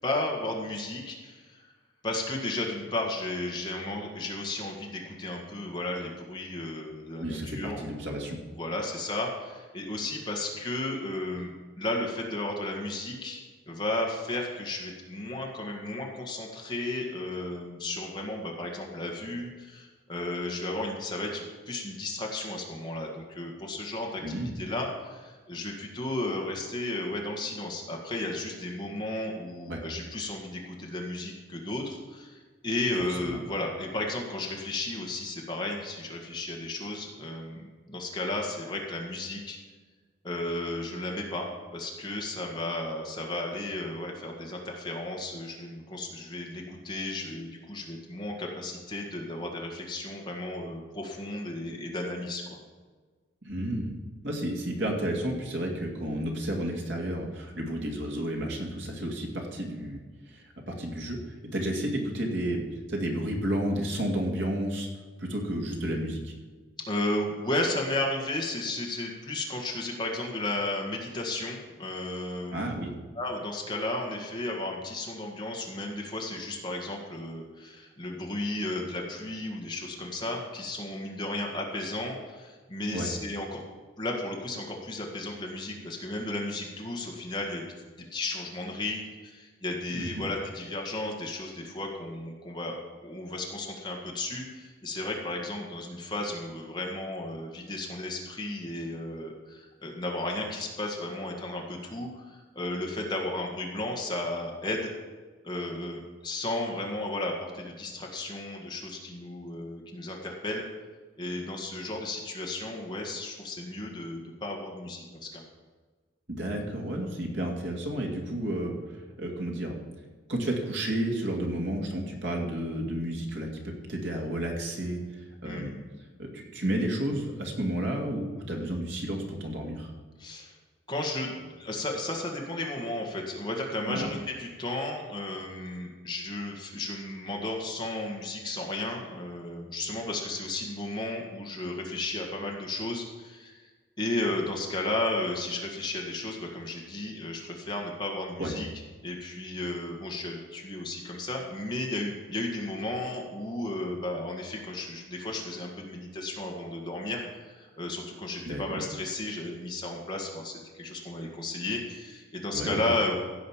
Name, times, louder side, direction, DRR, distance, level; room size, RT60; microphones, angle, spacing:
voice 1, 0.0-1.7 2.0-7.9 8.6-11.5 11.8-39.6 40.2-52.4 66.9-72.6 73.1-83.6 84.0-92.8 93.0-104.9 105.4-110.6 111.2-115.4 125.4-125.6 130.2-130.5 130.9-143.7 144.0-148.7 149.0-163.2, left 2 dB, 25° left, 0 dB, 1.7 m, -34 dB
voice 2, 7.2-8.4 24.2-24.6 29.7-29.8 33.2-33.4 53.4-53.9 54.2-60.0 60.3-61.2 61.5-64.9 65.2-66.3 72.5-73.0 82.9-83.1 89.9-90.1 116.3-118.7 119.2-119.8 120.3-125.7 126.2-129.9 133.9-134.1 148.4-148.5 158.5-158.8 162.5-163.0, right 1 dB, 75° right, 0 dB, 2.5 m, -31 dB
15.5 x 5.3 x 7.3 m, 1.4 s
head